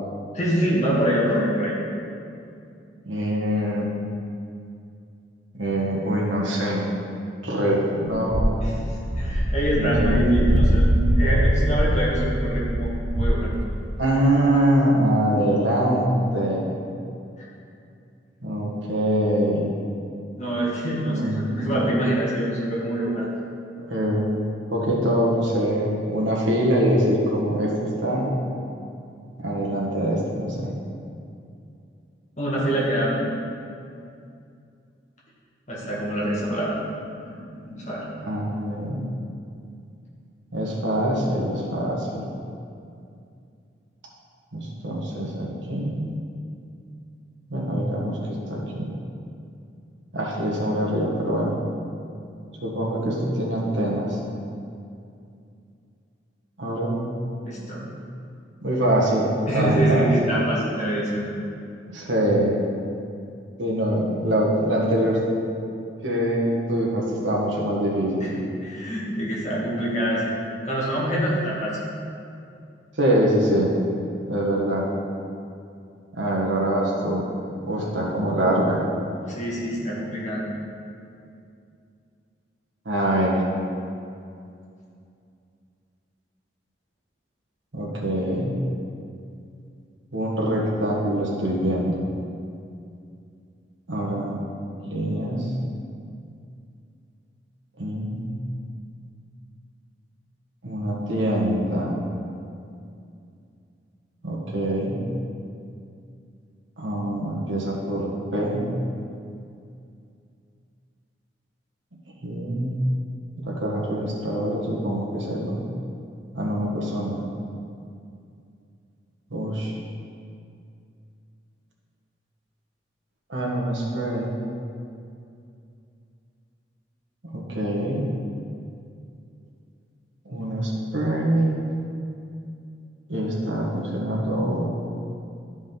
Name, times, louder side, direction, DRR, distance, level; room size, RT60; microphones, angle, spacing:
voice 1, 0.3-1.7 8.6-8.7 9.2-13.5 17.4-17.5 20.4-23.3 32.4-33.2 35.7-36.8 37.2-37.4 37.6-38.1 57.4-57.8 59.5-61.3 68.2-68.3 68.6-71.8 79.3-80.4, right 1 dB, 40° left, -6 dB, 1.9 m, -25 dB
voice 2, 3.0-3.9 5.5-6.8 7.4-8.6 9.8-10.2 14.0-16.7 18.4-19.7 21.0-21.5 23.8-24.4 24.7-28.3 29.4-30.8 38.2-39.0 40.5-42.3 44.5-46.1 47.5-48.2 48.5-48.9 50.1-51.6 52.6-54.2 56.6-57.1 57.8-57.9 58.6-60.1 61.9-62.6 63.6-65.2 66.0-68.3 73.0-73.7 74.3-74.9 76.1-77.3 77.6-78.8 82.8-83.4 87.7-88.6 90.1-92.0 93.9-94.4 94.8-95.5 97.8-98.3 100.6-102.0 104.2-105.0 106.8-108.7 112.2-112.8 113.4-115.6 116.3-117.2 119.3-119.7 123.3-124.3 127.2-128.1 130.2-131.7 133.1-134.7, right 1 dB, 85° right, -3 dB, 1.6 m, -24 dB
sound 1, 8.1-13.9, equal, 55° right, 0.7 m, -22 dB
12.0 x 5.1 x 3.8 m, 2.5 s
head